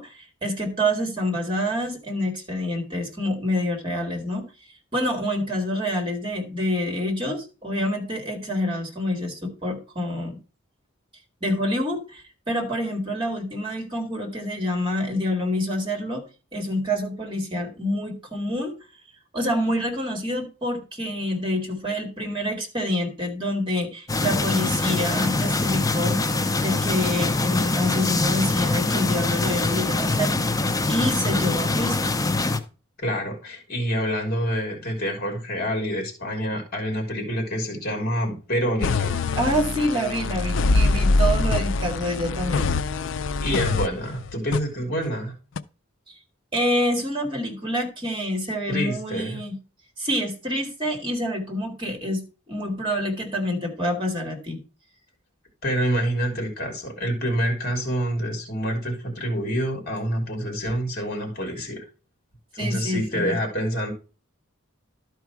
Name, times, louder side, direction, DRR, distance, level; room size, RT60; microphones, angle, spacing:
voice 1, 0.0-4.4 4.9-10.4 11.4-16.2 16.5-18.8 19.3-26.3 26.6-30.5 30.9-32.1 39.4-42.7 46.1-46.2 46.5-49.5 50.0-54.6 62.6-63.4, equal, 25° right, 3 dB, 2.0 m, -27 dB
sound 1, 24.1-32.6, left 3 dB, 15° left, 0.6 m, -24 dB
voice 2, 33.0-39.2 43.4-45.3 48.7-49.4 55.6-61.8 62.5-63.9, equal, 45° left, 2 dB, 3.2 m, -27 dB
sound 2, 38.8-44.6 45.0-45.1 45.6-45.7, left 3 dB, 60° left, 0.4 m, -24 dB
12.0 x 4.6 x 4.7 m, 0.34 s
head